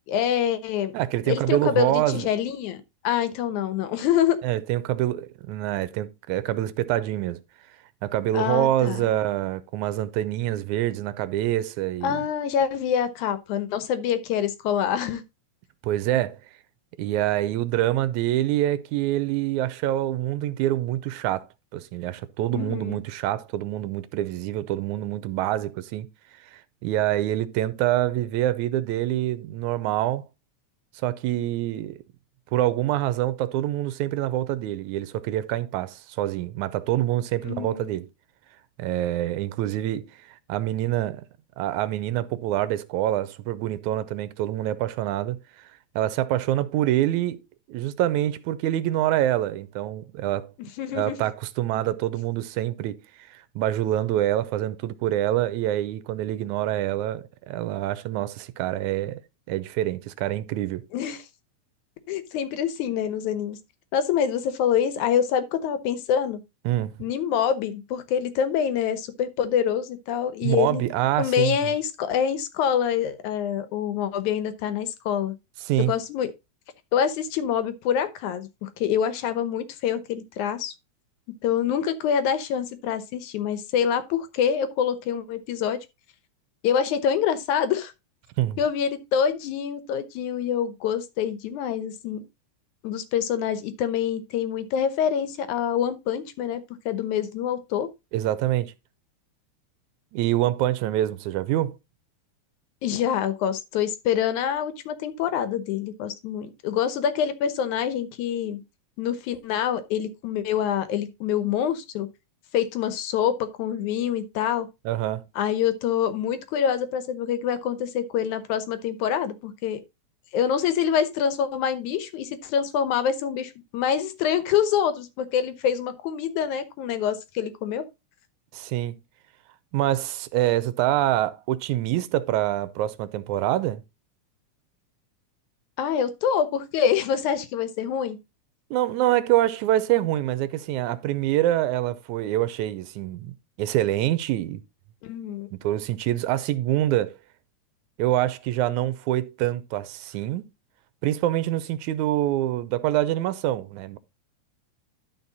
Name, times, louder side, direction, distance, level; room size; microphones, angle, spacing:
voice 1, 0.0-0.9 1.3-4.4 8.3-9.1 12.0-15.2 22.5-23.0 37.4-37.9 50.6-51.2 60.9-61.2 62.1-63.6 63.9-66.4 67.0-70.8 71.2-75.4 75.9-76.3 76.9-80.7 81.4-85.8 86.6-87.9 88.6-92.2 92.8-97.9 102.8-108.6 109.0-112.1 112.5-114.7 115.4-119.8 120.3-127.9 135.8-138.2 145.0-145.5, left 8 dB, 90° left, 2.4 m, -26 dB
voice 2, 0.9-2.3 4.4-7.4 8.0-12.2 15.8-16.4 17.0-21.5 21.7-26.1 26.5-30.2 31.0-32.0 32.5-38.1 38.8-40.1 40.5-41.3 41.6-45.4 46.0-47.4 47.7-50.5 50.9-53.0 53.3-59.2 59.5-60.9 66.7-67.0 70.4-71.6 75.7-75.9 88.4-88.6 98.1-98.7 100.1-101.8 114.9-115.3 128.5-129.0 129.7-133.8 138.7-144.6 145.5-147.2 148.0-150.5 151.0-154.0, right 14 dB, 90° right, 2.1 m, -25 dB
12.0 x 4.5 x 4.0 m
omnidirectional pair, 3.3 m